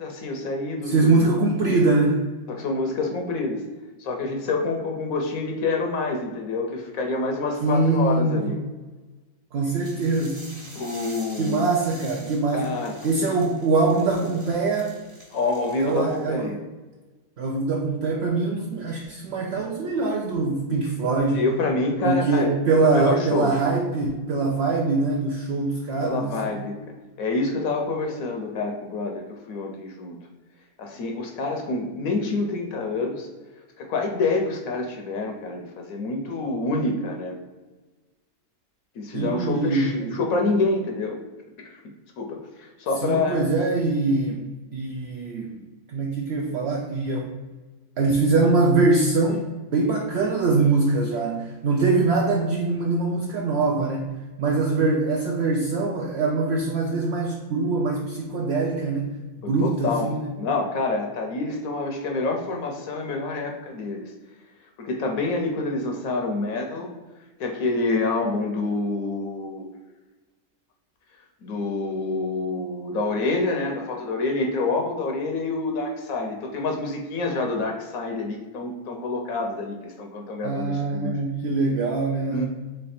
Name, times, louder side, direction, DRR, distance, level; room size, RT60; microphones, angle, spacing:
voice 1, 0.0-1.3 2.5-3.6 4.0-8.6 10.8-11.7 12.5-13.0 15.3-16.6 21.3-22.5 22.8-23.6 26.0-26.8 27.2-29.2 29.5-30.2 30.8-33.3 33.8-37.4 38.9-41.2 41.6-41.8 42.2-43.4 59.6-60.1 60.4-64.1 64.8-66.9 67.4-69.7 71.4-81.2 82.3-82.5, left 3 dB, 70° left, 2 dB, 1.0 m, -27 dB
voice 2, 0.8-2.2 7.6-8.5 9.5-10.4 11.4-12.7 13.0-14.9 15.8-16.5 17.4-21.4 22.0-26.6 39.1-40.2 43.0-45.6 45.9-47.3 48.0-49.5 49.7-59.1 59.5-60.3 80.4-82.5, right 3 dB, 70° right, 0 dB, 0.6 m, -23 dB
sound 1, 9.8-16.3, right 2 dB, 45° right, 1.4 m, -46 dB
3.5 x 3.3 x 4.1 m, 1.2 s
omnidirectional pair, 1.6 m